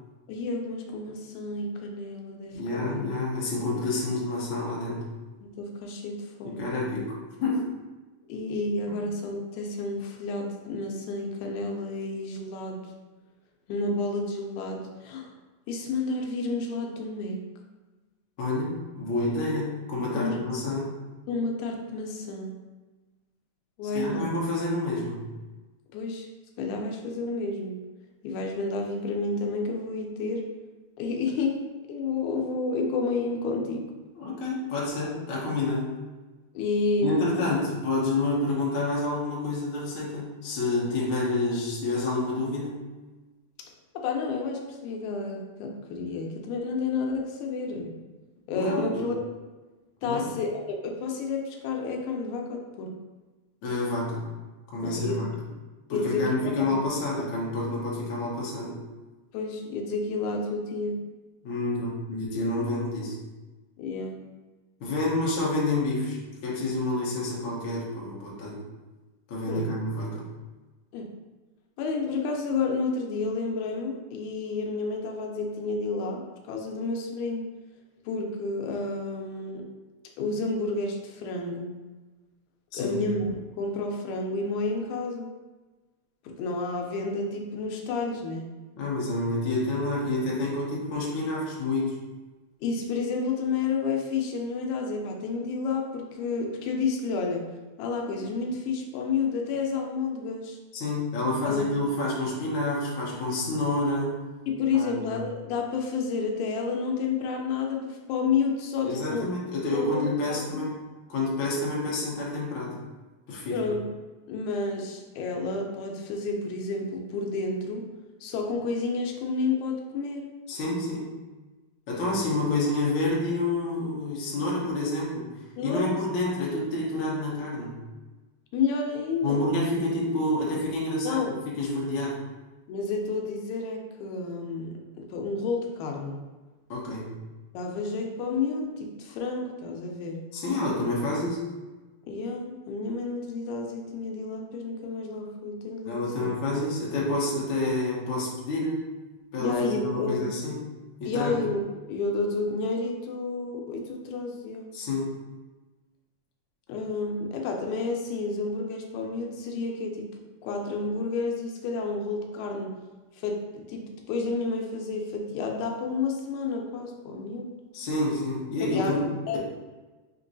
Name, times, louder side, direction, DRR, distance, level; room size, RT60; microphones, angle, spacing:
voice 1, 0.3-3.0 5.4-6.7 8.3-12.9 13.7-15.3 15.7-17.4 20.1-20.4 21.3-22.6 23.8-24.3 25.9-26.3 26.6-27.8 28.2-30.4 31.0-31.6 31.9-33.9 36.5-37.5 43.9-47.9 48.5-49.2 50.0-53.0 54.8-55.2 55.9-56.7 59.3-61.0 63.8-64.2 69.5-69.8 70.9-71.1 71.8-77.5 78.1-79.6 80.2-81.8 82.7-85.3 86.3-88.5 92.6-97.5 97.8-100.6 101.5-101.9 104.5-109.3 109.7-110.0 110.5-110.6 113.5-113.8 114.3-117.9 118.2-120.2 125.6-126.0 128.5-129.4 131.0-131.4 132.7-136.2 137.5-140.2 142.1-146.3 149.4-150.2 151.1-154.7 156.7-162.8 163.1-167.5 168.6-169.4, left 3 dB, 90° left, 1 dB, 2.1 m, -30 dB
voice 2, 2.5-5.1 6.4-7.7 8.9-9.0 18.4-20.9 23.9-25.2 34.2-35.9 37.0-42.8 48.5-49.1 50.0-50.3 53.6-54.3 54.7-55.4 55.9-58.8 61.4-63.1 64.8-66.2 66.4-68.6 69.3-70.2 82.7-83.0 88.8-91.9 100.7-104.1 104.7-105.1 108.8-110.8 111.1-112.8 113.3-113.6 120.5-121.1 121.9-125.3 125.6-127.8 129.2-132.2 136.7-137.1 140.3-141.5 145.8-148.9 149.3-150.7 151.0-151.3 154.7-155.1 167.7-169.4, left 2 dB, 60° left, -5 dB, 1.6 m, -28 dB
6.0 x 2.9 x 2.6 m, 1.2 s
omnidirectional pair, 3.3 m